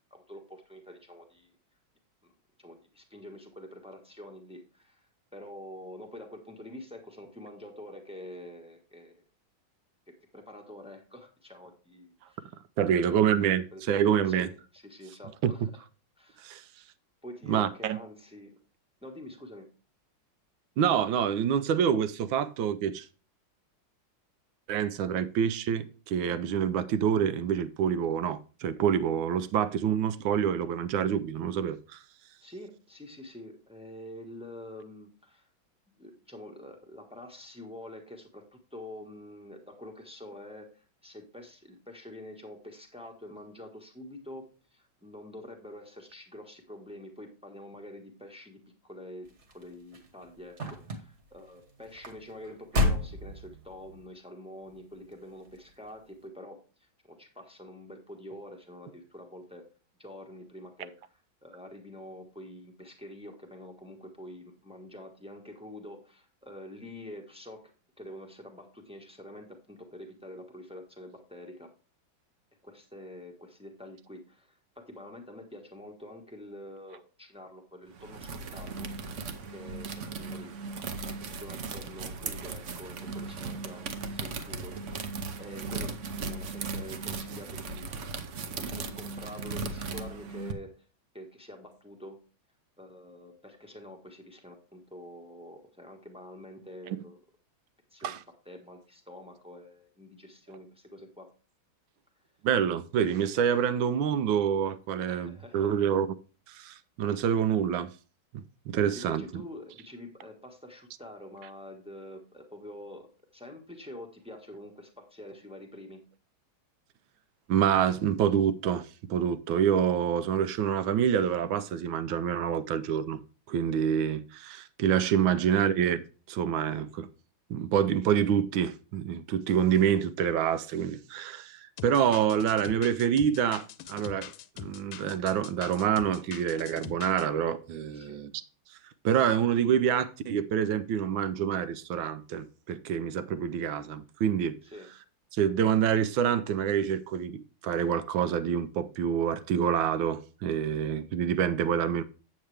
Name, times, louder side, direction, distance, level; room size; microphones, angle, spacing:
voice 1, 0.1-1.5 2.2-2.3 2.6-5.0 5.3-9.2 10.3-12.5 12.9-13.9 14.3-15.7 16.2-16.6 17.2-18.6 19.0-19.7 32.4-35.5 36.0-49.3 49.5-59.6 60.0-67.7 68.0-71.7 72.6-78.9 79.5-81.1 81.4-83.8 84.1-85.1 85.4-87.9 88.6-90.8 91.1-92.2 92.8-97.2 97.9-98.2 98.4-101.3 105.1-105.7 108.7-113.1 113.3-116.0 125.3-125.7 137.9-138.2 144.7-144.9, left 1 dB, 5° right, 1.1 m, -46 dB
voice 2, 12.8-14.5 15.4-15.5 16.4-16.6 17.5-18.0 20.8-23.1 24.7-32.0 96.9-97.0 98.0-98.2 102.4-106.1 106.5-107.9 108.3-109.4 117.5-123.2 123.5-126.0 126.3-127.1 127.5-134.3 134.6-138.3 139.0-144.5 145.3-152.0, right 8 dB, 75° right, 1.4 m, -27 dB
sound 1, 49.3-54.1 54.7-55.1 55.5-55.6, left 2 dB, 40° right, 1.4 m, -32 dB
sound 2, 77.9-90.5, right 4 dB, 60° right, 0.8 m, -37 dB
sound 3, 131.8-137.3, left 9 dB, 80° left, 1.4 m, -43 dB
8.4 x 7.5 x 3.3 m
omnidirectional pair, 2.2 m